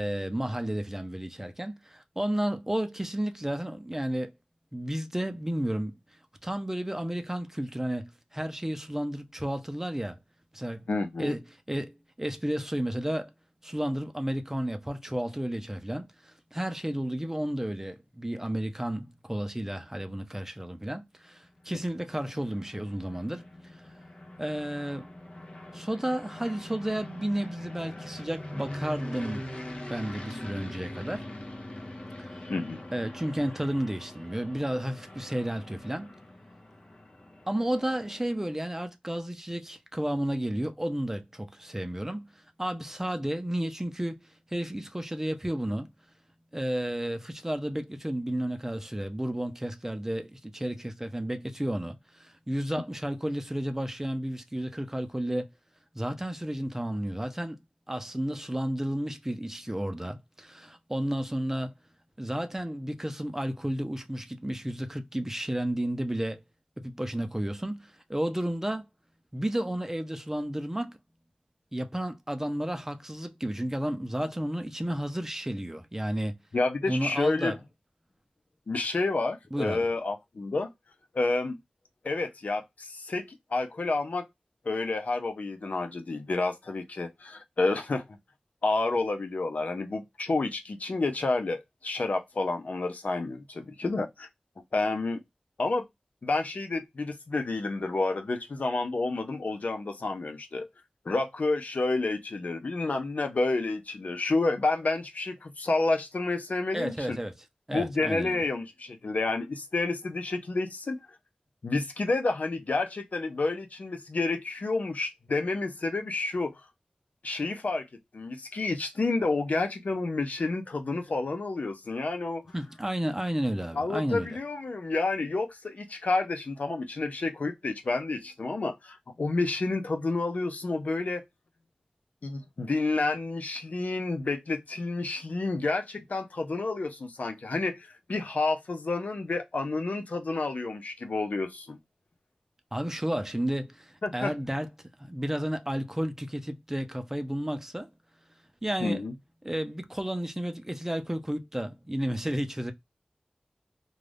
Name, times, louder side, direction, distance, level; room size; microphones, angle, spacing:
voice 1, 0.0-4.3 4.7-5.9 6.4-10.2 10.5-10.9 11.2-13.3 13.6-23.4 23.7-23.8 24.4-25.1 25.7-29.4 29.9-31.2 32.2-32.4 32.9-36.1 37.5-44.2 44.5-45.9 46.5-55.5 55.9-57.6 57.9-61.7 62.2-66.4 66.8-68.8 69.3-71.0 71.7-76.4 76.9-77.6 79.5-79.9 106.7-107.3 107.7-108.4 122.5-124.4 142.7-144.7 145.0-147.9 148.6-149.0 149.4-152.7, right 1 dB, 15° right, 0.6 m, -32 dB
voice 2, 10.9-11.3 32.5-32.8 76.5-77.6 78.7-80.7 81.1-81.6 82.0-84.3 84.6-88.2 88.6-94.3 94.7-95.2 95.6-95.8 96.2-100.7 101.1-107.2 107.7-111.0 111.6-116.6 117.2-117.8 118.1-122.5 123.7-131.2 132.2-141.8 144.0-144.3 148.8-149.1, left 3 dB, 80° left, 0.6 m, -30 dB
sound 1, 21.4-38.6, left 1 dB, 50° left, 0.7 m, -43 dB
2.5 x 2.3 x 3.3 m
wide cardioid pair, 55°, 3 cm